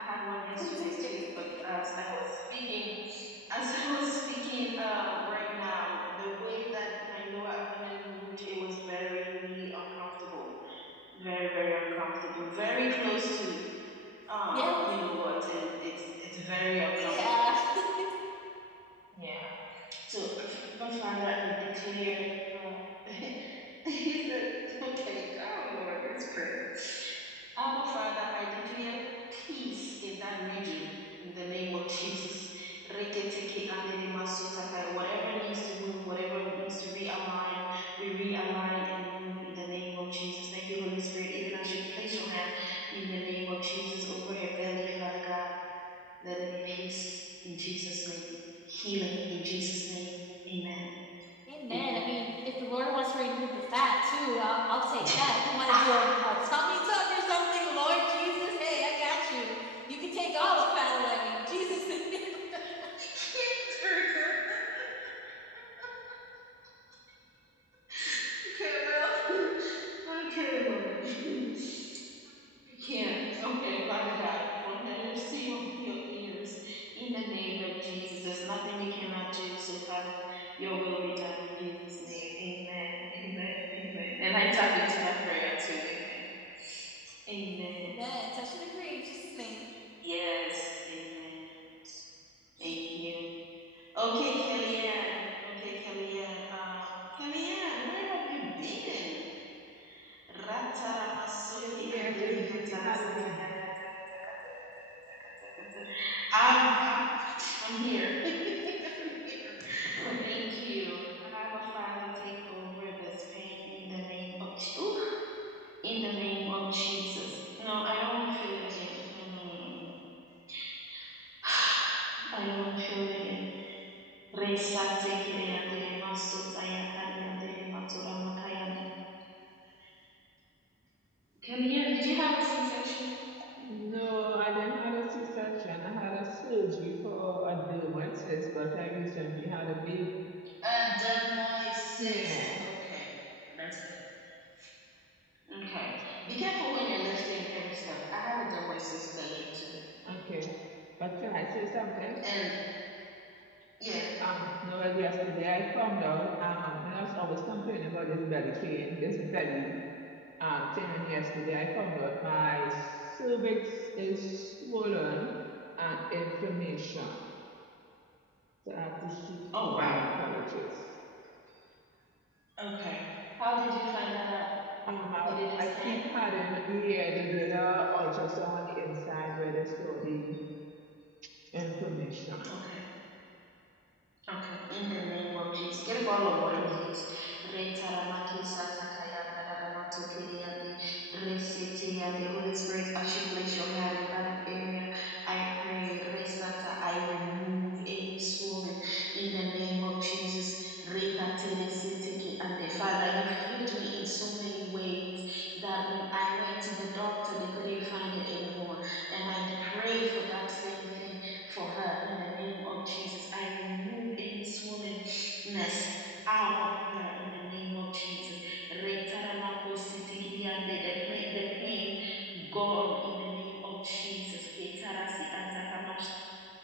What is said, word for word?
had one yesterday too, but as I was speaking, as I was speaking um right now, the way that my lower abdomen moved, it was very uncomfortable. Very, very uncomfortable. Very close to um, you know what, it, it's it's very Yeah. uncomfortable. Yeah. So my father, he declared, uh, he said, okay, oh Lord, let's pray. Abba Father, I declare peace in that region in the name of Jesus. Reketeke andere masutaka. Whatever needs to move, whatever needs to realign, we realign and move in the name of Jesus. Thank you, Holy Spirit. Even as you place your hand in the name of Jesus over her belly, Father God, let it be peace in Jesus' name, healing in Jesus' name. Amen. Amen. I mean, if the Lord wants to remove the fat too, I'll, I'll take that. If you want to do a, a tummy tuck or something, Lord Jesus, hey, I got you. You can take all the fat away. Jesus. Very good. Okay, well, okay, Lord. You can't. Okay, Father God, from the lips to your, your ears, in the name of Jesus, there's nothing we cannot do. So, Father, your will be done in Jesus' name. Amen. Amen. Amen. And I tap into that prayer too. Amen. Amen. Amen. Touch and agree in Jesus' name. Yes. Amen. Thank you. Okay, Kellyanne. Okay, Kellyanne. Um, Kellyanne, where have you been? Rata Masuri and I'm, I'm, I'm here. Thank you. Abba Father, take over this pain in the name of Jesus. In the name of Jesus. No, I don't want to feel it again. Mm. I don't want to feel it again. Resate Kiriandere Masutaya Kariandere Matura Makayande. Kellyanne, did you have a C-section? No, I didn't have a C-section. I had a surgery for a dermoid, but I recently had a baby. A dermoid cyst. Yeah. Okay, that's good. Okay, be careful when you're lifting heavy stuff. I had a dermoid cyst surgery too. Okay, but can I say something? And yeah. Um, no, well, yesterday I found out, um, when I was always complaining about this belly pain, this belly um, thing, and yesterday I found out my cervix is swollen and inflammation. So I have to see Oh, my wow. gynecologist. Okay. How did you find that out? Um, I, Did it I scan? keep having, yeah, they did a ultrasound on the inside where they saw the inflammation. Okay. Okay. In the name of Jesus. Get a bottle of water, please. Retaramaki satakaya dadadamatukiriandi. Resitiandi. Holy Spirit, as you place your hand in that area, I pray, Resata, I remove any swollen in the name of Jesus. Rekatelesitiki. And Father, you healed me in so many ways that when I went to the doctor, they couldn't find it anymore. And I pray for that same thing for her in the name of Jesus. I remove any swollenness out of her in the name of Jesus. Retaramako sitikidiande, The pain, the pain gone in the name of Jesus. Ketarasi antakamash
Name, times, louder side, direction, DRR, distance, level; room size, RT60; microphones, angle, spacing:
voice 1, 0.0-14.0 14.3-17.5 19.1-23.6 23.8-27.2 27.5-29.0 29.3-30.9 31.2-45.9 46.2-48.3 48.7-50.1 50.5-50.9 51.7-52.1 55.0-55.3 55.7-56.1 62.5-66.1 67.9-72.4 72.6-86.3 86.6-86.9 87.3-88.2 90.0-92.0 92.6-93.4 93.7-99.3 99.7-105.1 105.4-115.2 115.8-120.0 120.5-123.9 124.3-128.9 129.8-129.9 131.4-133.1 140.6-143.1 143.5-144.1 144.6-144.7 145.5-149.8 152.2-152.5 153.8-154.1 169.5-170.1 172.6-173.0 173.4-174.5 175.2-176.1 182.4-182.8 184.2-215.9 216.3-226.1, equal, 20° right, -8 dB, 3.3 m, -35 dB
voice 2, 0.6-1.2 14.5-14.8 17.0-18.1 51.5-59.6 59.9-62.9 87.9-89.7, left 1 dB, 5° left, -5 dB, 1.6 m, -31 dB
voice 3, 101.5-103.4 133.6-140.3 142.0-142.6 150.0-152.2 154.2-159.8 160.4-165.3 165.8-167.2 168.7-169.4 169.7-171.0 174.9-180.4 181.5-182.6 186.6-186.8, right 2 dB, 45° right, 1 dB, 1.1 m, -34 dB
16.0 x 13.0 x 3.4 m, 2.8 s
head